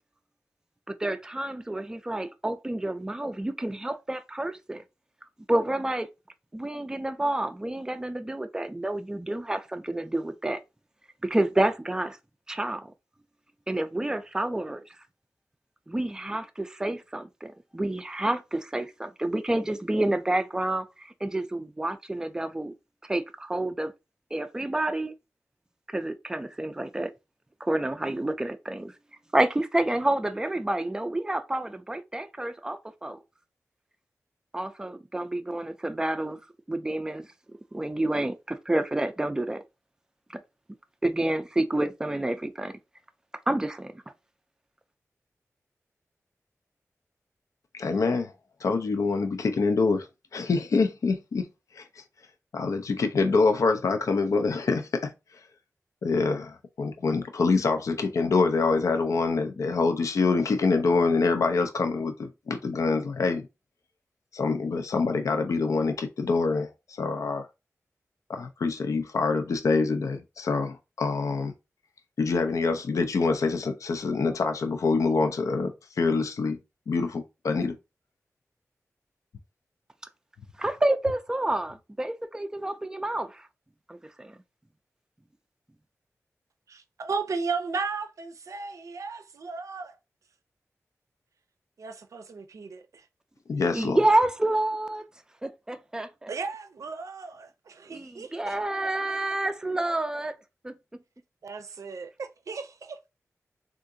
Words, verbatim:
But there are times where he's like, open your mouth. You can help that person. But we're like, we ain't getting involved. We ain't got nothing to do with that. No, you do have something to do with that. Because that's God's child. And if we are followers, we have to say something. We have to say something. We can't just be in the background and just watching the devil take hold of everybody. Because it kind of seems like that, according to how you're looking at things. Like he's taking hold of everybody. No, we have power to break that curse off of folks. Also, don't be going into battles with demons when you ain't prepared for that. Don't do that. Again, seek wisdom and everything. I'm just saying. Amen. Told you you don't want to be kicking in doors. I'll let you kick in the door first, and I'll come in. Yeah. When when police officers kick in doors, they always have the one that, that holds the shield and kick in the door, and then everybody else coming with the with the guns. Like, hey, something, but somebody got to be the one to kick the door in. So uh, I appreciate you fired up this day today. So, um, did you have anything else that you want to say, Sister, Sister Natasha, before we move on to uh, Fearlessly Beautiful, Anita? I think that's all. Basically, just open your mouth. I'm just saying. Open your mouth and say, yes, Lord. You're supposed to repeat it. Yes, Lord. Yes, Lord. Yes, Lord. Yes, Lord. That's it.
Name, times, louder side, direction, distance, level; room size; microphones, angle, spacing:
voice 1, 0.9-4.8 5.5-6.1 6.5-10.6 11.2-12.2 12.5-12.9 13.7-14.8 15.9-22.7 23.0-23.9 24.3-25.1 25.9-27.1 27.6-28.9 29.3-33.2 34.5-36.4 36.7-37.3 37.7-39.6 40.3-40.4 41.0-42.7 43.5-44.0 80.6-83.5 83.9-84.4 93.7-95.0 95.4-96.3 97.9-100.3 100.6-100.7, right 1 dB, 10° right, 0.3 m, -29 dB
voice 2, 47.7-48.3 48.6-50.1 50.3-51.5 51.7-52.0 52.5-55.4 56.0-63.5 64.3-67.5 68.3-71.5 72.2-76.6 76.9-77.8 93.5-94.0, left 4 dB, 80° left, 0.4 m, -25 dB
voice 3, 86.7-90.0 91.8-93.1 96.3-98.6 101.4-103.0, right 4 dB, 75° right, 0.5 m, -35 dB
3.6 x 2.4 x 2.6 m
wide cardioid pair, 105°, 5 cm